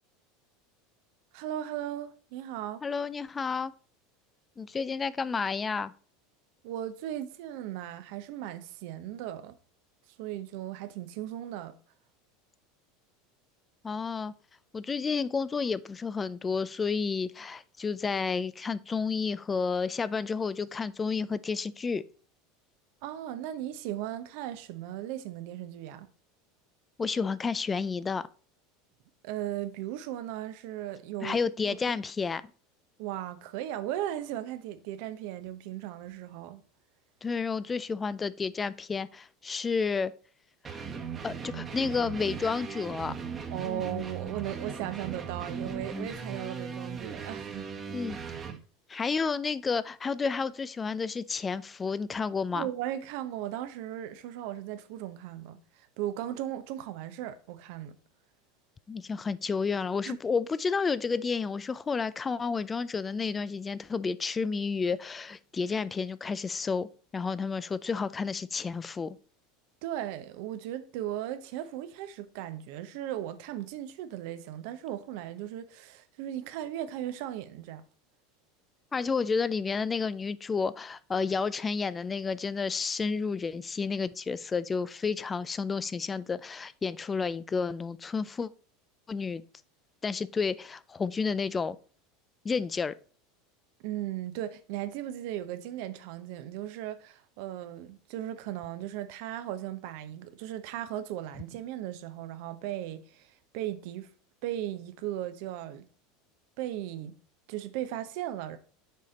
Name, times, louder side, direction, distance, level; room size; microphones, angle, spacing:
voice 1, 1.3-2.8 6.6-9.5 10.2-11.8 23.0-26.1 29.2-31.4 31.7-31.8 33.0-36.6 43.5-47.7 52.5-57.9 60.1-60.2 69.8-77.8 93.8-104.1 104.4-105.8 106.6-107.2 107.5-108.6, right 12 dB, 65° right, 0.8 m, -37 dB
voice 2, 2.8-3.7 4.6-5.9 13.8-14.3 14.7-22.0 27.0-28.3 31.2-32.4 37.2-40.1 40.7-40.8 41.2-43.1 47.9-48.2 48.9-52.7 58.9-69.2 78.9-88.5 89.1-89.4 90.0-91.8 92.4-92.9, left 5 dB, 25° left, 0.4 m, -31 dB
HEavy Guitar, 40.6-48.6, right 5 dB, 30° right, 1.2 m, -38 dB
6.8 x 4.9 x 4.0 m
hypercardioid pair, 85°, 0 cm